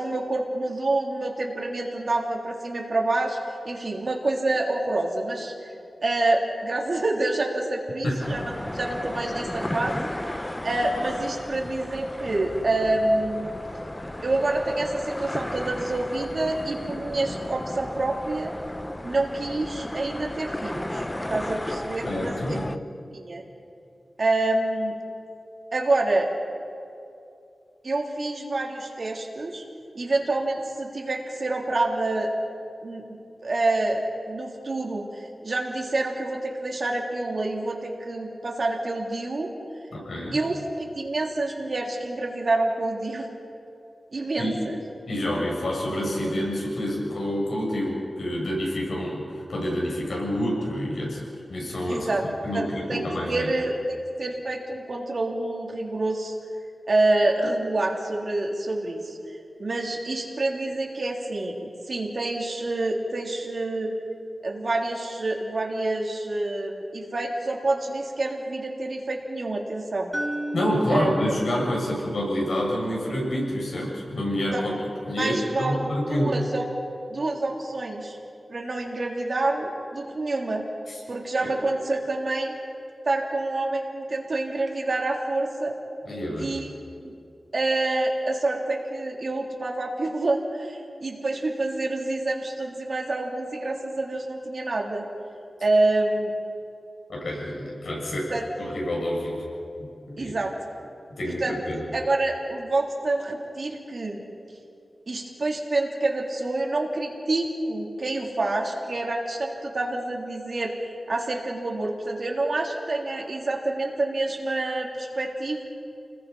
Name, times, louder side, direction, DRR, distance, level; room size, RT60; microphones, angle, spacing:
voice 1, 0.0-5.5 6.0-13.5 14.2-18.5 19.0-22.6 23.1-23.4 24.2-24.9 25.7-26.3 27.8-29.6 29.9-32.3 32.8-39.5 40.3-43.3 44.1-44.8 51.9-52.2 52.5-56.3 56.9-59.2 59.6-63.9 64.4-70.1 70.9-71.2 74.5-74.6 75.2-76.6 77.1-78.2 78.5-80.7 81.1-82.5 83.0-85.7 86.4-86.7 87.0-87.1 87.5-95.1 95.6-96.3 98.3-98.4 100.2-100.5 101.4-101.6 101.9-104.2 105.1-110.7 111.1-115.6, right 2 dB, 55° right, 0 dB, 3.2 m, -27 dB
Bruit-de-Mer, 8.2-22.8, left 1 dB, 15° left, 0.6 m, -34 dB
voice 2, 22.0-22.6 39.9-40.4 44.4-44.6 45.1-53.5 70.5-74.8 75.1-76.3 80.9-81.0 81.4-81.5 86.1-86.5 97.1-98.3 98.6-99.4 100.1-100.3 101.1-101.9, equal, 80° left, -3 dB, 7.1 m, -28 dB
sound 1, 70.1-74.2, right 1 dB, 10° right, 2.4 m, -36 dB
29.0 x 20.5 x 5.5 m, 2.6 s
wide cardioid pair, 110°, 0 cm